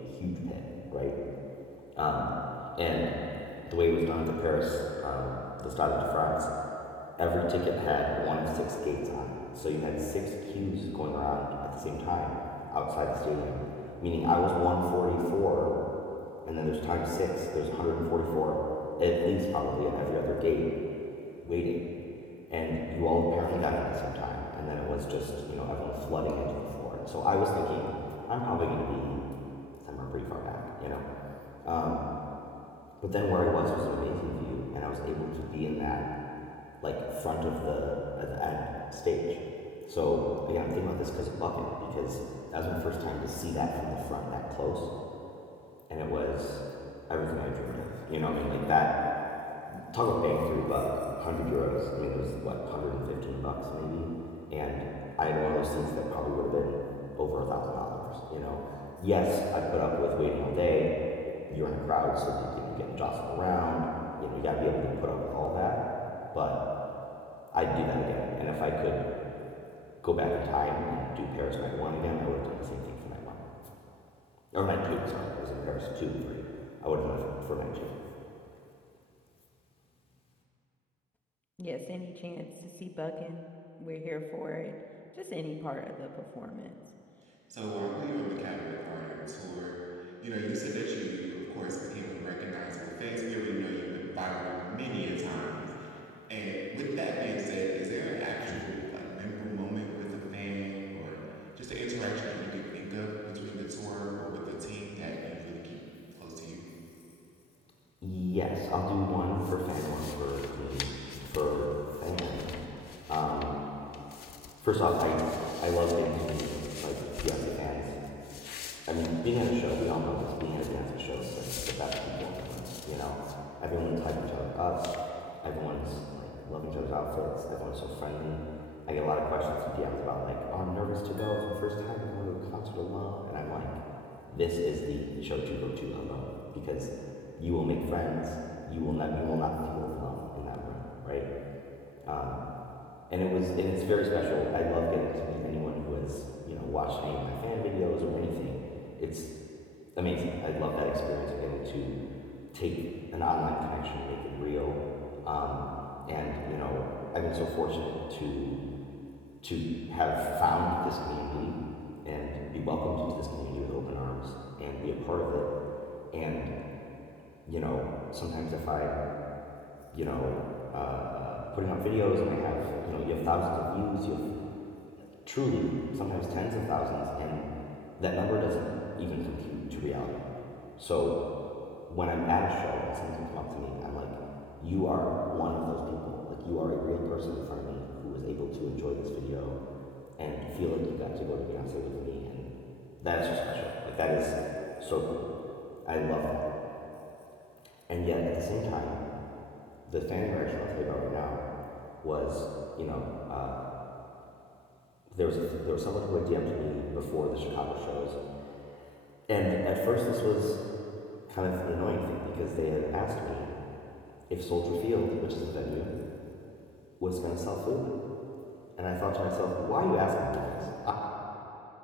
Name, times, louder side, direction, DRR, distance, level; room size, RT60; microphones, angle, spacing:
voice 1, 0.2-0.6 0.9-1.1 2.0-2.3 2.8-3.1 3.7-6.5 7.2-12.4 12.7-13.6 14.0-15.7 16.4-18.6 19.0-20.6 21.4-21.8 22.5-27.9 28.3-29.2 29.8-31.0 31.6-32.0 33.0-36.0 36.8-38.6 38.9-39.4 39.9-42.2 42.5-44.9 45.9-46.6 47.1-48.9 49.7-50.9 51.2-54.1 54.5-54.9 55.2-56.8 57.2-60.9 61.5-63.9 64.2-65.8 66.3-66.6 67.5-69.0 70.0-73.4 74.5-76.4 76.8-77.9 98.5-98.6 108.0-110.9 111.3-111.7 112.0-112.5 113.1-113.5 114.6-115.2 115.6-116.5 116.8-118.0 118.9-123.2 123.6-124.8 125.4-128.4 128.9-133.7 134.3-136.3 136.5-136.9 137.4-138.4 138.6-141.3 142.0-142.4 143.1-148.6 149.0-149.3 150.0-151.9 152.5-152.7 153.1-154.8 155.2-155.6 156.1-156.8 157.1-158.6 159.4-159.6 159.9-161.5 162.0-165.5 166.1-166.5 167.4-169.1 169.9-170.4 170.7-174.2 175.0-177.4 178.0-178.6 179.0-180.2 180.8-181.1 181.9-184.1 184.6-189.5 190.2-192.5 193.0-194.3 194.8-195.3 195.8-196.4 197.9-199.0 199.8-201.4 202.0-202.5 202.8-203.7 205.1-208.6 209.3-210.6 211.3-213.5 214.3-215.9 217.0-217.8 218.8-220.9, left 2 dB, 35° left, 0 dB, 4.4 m, -31 dB
voice 2, 81.6-83.4 83.8-84.7 85.1-86.7 131.2-131.9, left 1 dB, 10° left, 4 dB, 1.8 m, -40 dB
voice 3, 87.5-96.0 96.3-105.8 106.1-106.6, right 1 dB, 45° right, -1 dB, 6.6 m, -37 dB
sound 1, 109.4-113.7 113.9-117.5 117.9-120.9 121.1-123.4 123.8-124.3 124.7-125.1, left 8 dB, 70° left, 1.6 m, -45 dB
21.5 x 16.5 x 7.3 m, 3.0 s
cardioid pair, 110°, 17 cm